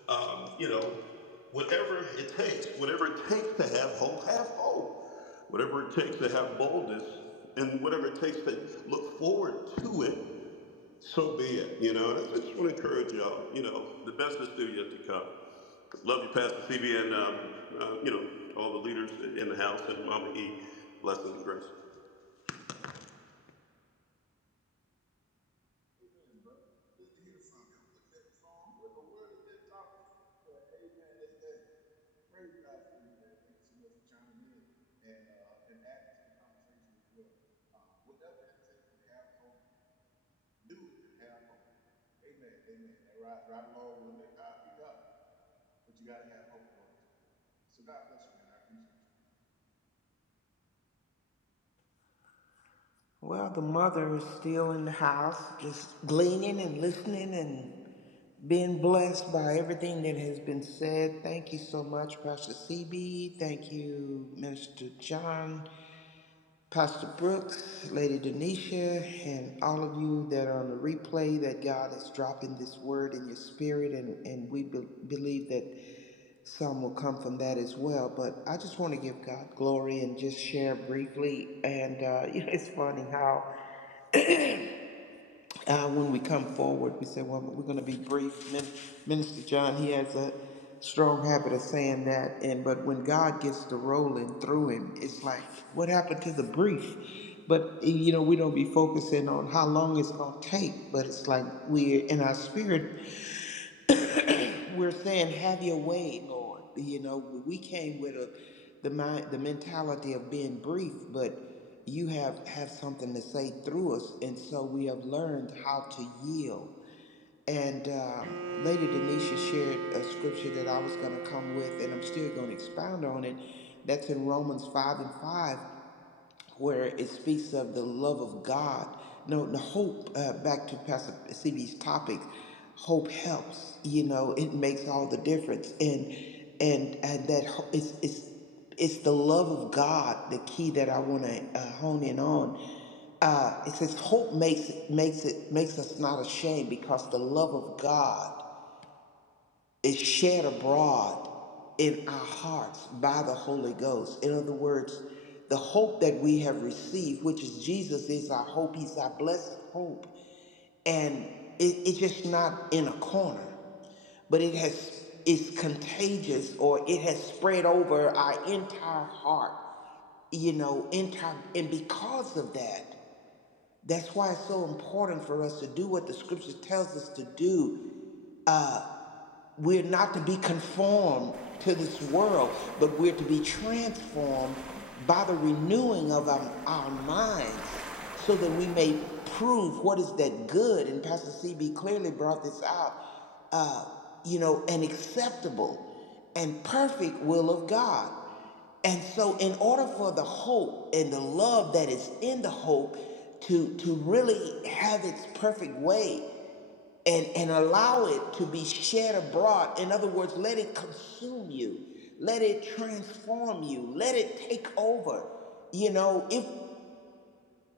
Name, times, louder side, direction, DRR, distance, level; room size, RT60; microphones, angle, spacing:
voice 1, 0.1-1.0 1.5-4.9 5.2-7.2 7.6-10.2 11.0-15.3 15.9-20.7 21.0-21.7 22.7-22.9, left 4 dB, 70° left, 8 dB, 0.7 m, -32 dB
voice 2, 26.0-26.6 27.0-27.8 28.1-29.9 30.4-31.6 32.3-34.6 35.0-36.0 36.4-37.3 37.7-38.8 39.1-39.5 40.6-41.4 42.2-44.9 46.0-46.9 47.7-48.8, right 1 dB, 20° right, 0 dB, 1.4 m, -56 dB
voice 3, 53.2-57.7 58.4-65.6 66.7-75.6 76.5-84.8 85.5-90.3 90.8-95.5 95.7-108.3 108.8-111.4 111.9-116.7 117.5-125.6 126.5-128.9 129.3-138.2 138.8-142.8 143.2-148.3 149.8-151.2 151.8-155.0 155.5-160.0 160.9-161.3 161.6-163.5 164.3-169.6 170.3-172.8 173.8-177.7 178.5-178.9 179.6-181.4 181.6-184.6 185.0-187.8 188.2-189.0 189.3-192.9 193.5-193.9 194.2-195.8 196.3-198.1 198.8-203.0 203.4-206.2 207.1-211.8 212.2-215.2 215.7-216.5, left 4 dB, 35° left, 12 dB, 0.5 m, -30 dB
Bowed string instrument, 118.2-123.0, right 4 dB, 70° right, 0.6 m, -36 dB
sound 1, 181.3-189.4, equal, 5° right, 0.7 m, -45 dB
27.0 x 9.1 x 5.3 m, 2.6 s
head